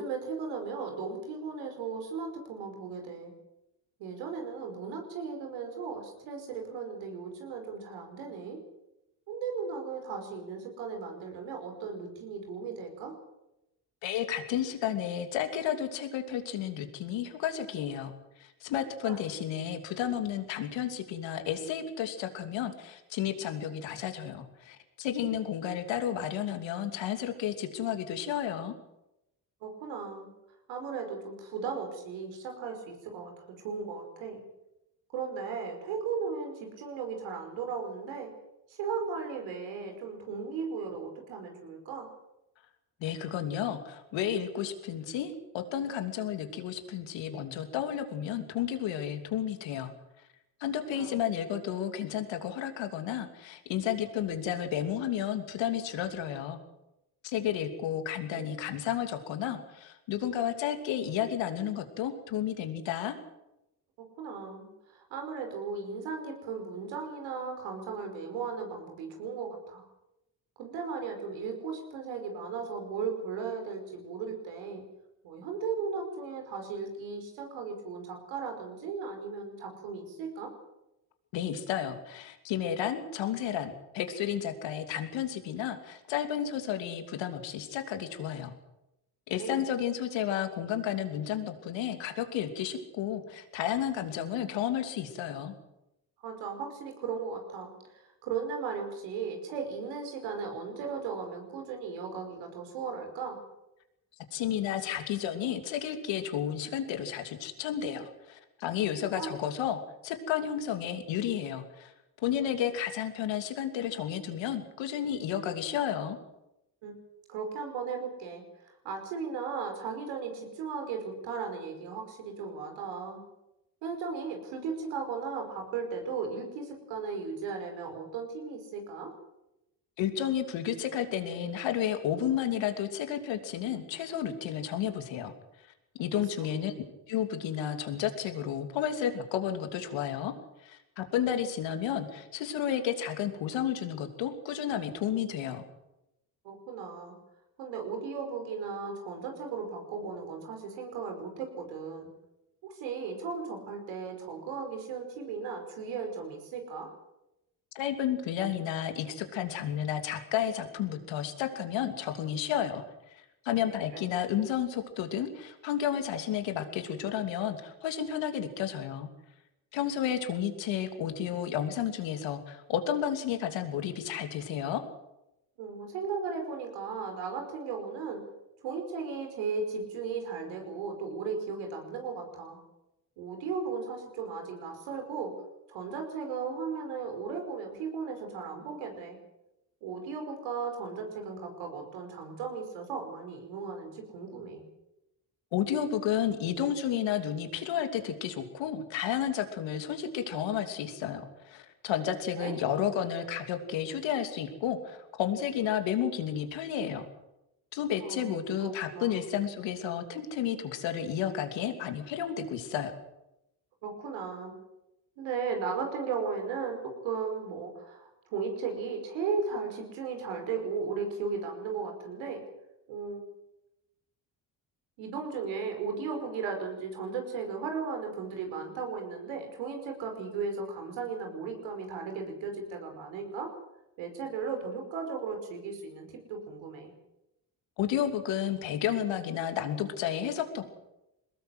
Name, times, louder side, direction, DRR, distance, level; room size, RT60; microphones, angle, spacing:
voice 1, 0.0-3.3 4.0-8.6 9.3-13.2 19.1-19.2 29.6-30.3 30.7-34.4 35.1-38.3 38.7-42.1 50.8-51.2 58.3-58.5 64.0-69.9 70.6-74.8 75.2-80.5 89.3-89.6 96.2-103.4 109.2-109.3 116.8-116.9 117.3-123.2 123.8-129.1 136.0-136.5 146.4-147.2 147.6-152.1 152.6-156.9 163.9-164.0 175.6-178.2 178.6-182.6 183.2-185.3 185.7-189.2 189.8-194.6 202.4-202.6 208.0-209.1 213.8-214.5 215.2-222.4 222.9-223.3 225.0-233.5 234.0-236.9, right 5 dB, 85° right, 4 dB, 5.4 m, -36 dB
voice 2, 14.0-18.1 18.4-28.7 43.0-49.9 50.6-56.6 57.2-63.2 81.3-88.5 89.3-95.5 104.3-111.9 112.2-116.2 130.0-135.3 136.0-140.3 140.6-145.6 157.7-162.8 163.2-169.1 169.7-174.8 195.5-207.0 207.7-212.9 237.8-240.7, left 10 dB, 80° left, 6 dB, 2.9 m, -32 dB
22.5 x 19.0 x 7.9 m, 0.90 s
supercardioid pair, 60°, 44 cm